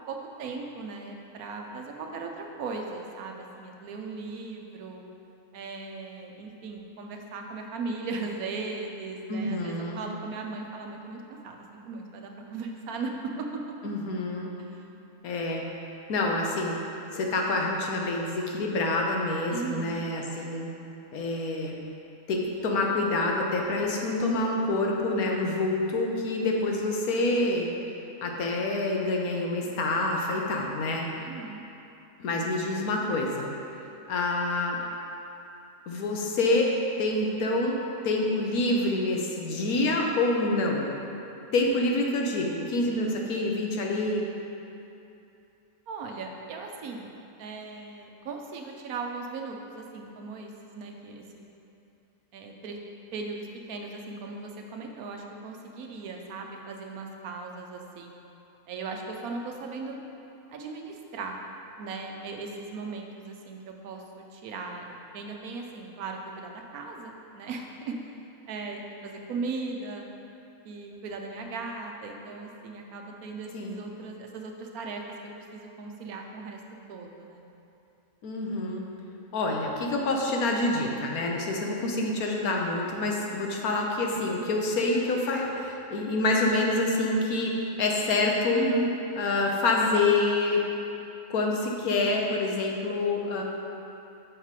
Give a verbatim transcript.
pouco tempo, né, pra fazer qualquer outra coisa, sabe, assim, ler um livro, eh, enfim, conversar com a minha família às vezes, né, às vezes eu Uhum. falo com a minha mãe, falo: "Mãe, tô muito cansada, sinto muito, vai dar pra conversar não?". Uhum. É. Não, assim, você tá com a rotina bem desequilibrada mesmo, né, Uhum. assim, eh, tem que tomar cuidado até pra isso não tomar um corpo, né, um vulto que depois você até ganha aí uma estafa e tal, né. Uhum. Mas me diz uma coisa, ah, você tem então tempo livre nesse dia ou não? Tempo livre que eu digo, quinze minutos aqui, vinte ali? Olha, eu assim, eh, consigo tirar alguns minutos, assim, como esses, né, que esse, eh, tre períodos pequenos, assim, como você comentou, eu acho que eu conseguiria, sabe, fazer umas pausas, assim. Eh, eu acho que eu só não tô sabendo administrar, né, e esses momentos, assim, que eu posso tirar. Eu ainda tenho, assim, claro que cuidar da casa, né, eh, que fazer comida, que cuidar da minha gata, então, assim, acaba tendo esses Sim. outros essas outras tarefas que eu preciso conciliar com o resto todo, né. Uhum. Olha, o que que eu posso te dar de dica, né, não sei se eu vou conseguir te ajudar muito, mas vou te falar que, assim, o que eu sei e o que eu fa e e mais ou menos, assim, o que é certo, hã, fazer quando se quer, por exemplo, hã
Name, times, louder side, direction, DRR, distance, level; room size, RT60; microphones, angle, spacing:
voice 1, 0.1-5.0 5.5-13.7 14.7-14.8 19.5-20.1 31.2-31.7 45.9-47.1 47.4-51.5 52.3-52.8 53.1-58.2 58.7-60.0 60.5-61.4 61.8-68.0 68.5-70.1 70.6-76.6 76.9-77.4 88.5-89.0, right 4 dB, 85° right, 2 dB, 1.2 m, -37 dB
voice 2, 9.3-10.1 13.8-14.5 15.2-15.6 16.1-16.8 17.1-20.7 21.1-21.7 22.3-27.7 28.2-31.1 32.2-33.5 34.1-34.8 35.9-36.7 37.0-37.8 38.0-40.9 41.5-44.3 73.5-73.8 78.2-78.8 79.3-88.7 89.2-90.7 91.3-93.4, left 2 dB, 85° left, 0 dB, 1.4 m, -27 dB
6.3 x 4.7 x 5.7 m, 2.8 s
omnidirectional pair, 1.5 m